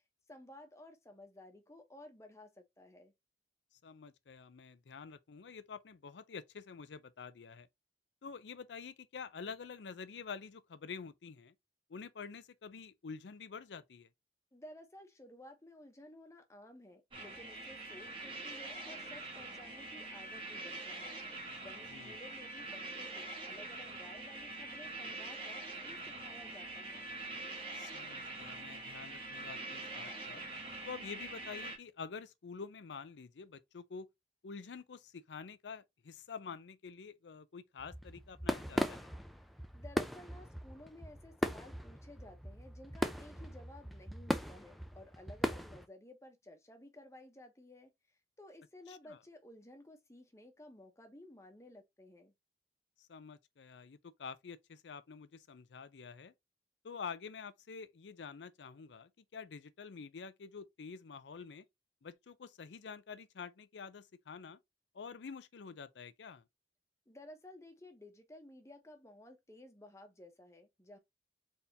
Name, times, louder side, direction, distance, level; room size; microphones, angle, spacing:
voice 1, 0.3-3.1 14.5-27.1 39.7-52.3 67.1-71.0, left 1 dB, 15° left, 0.9 m, -55 dB
voice 2, 3.8-7.7 8.2-11.5 11.9-14.1 21.9-22.2 27.7-30.4 30.9-34.1 34.4-39.1 48.9-49.2 53.0-56.3 56.8-61.6 62.0-64.6 64.9-66.4, left 5 dB, 90° left, 0.5 m, -48 dB
sound 1, 17.1-31.8, right 2 dB, 30° right, 1.3 m, -44 dB
sound 2, 37.8-45.9, equal, ahead, 0.4 m, -39 dB
4.2 x 3.5 x 2.7 m
head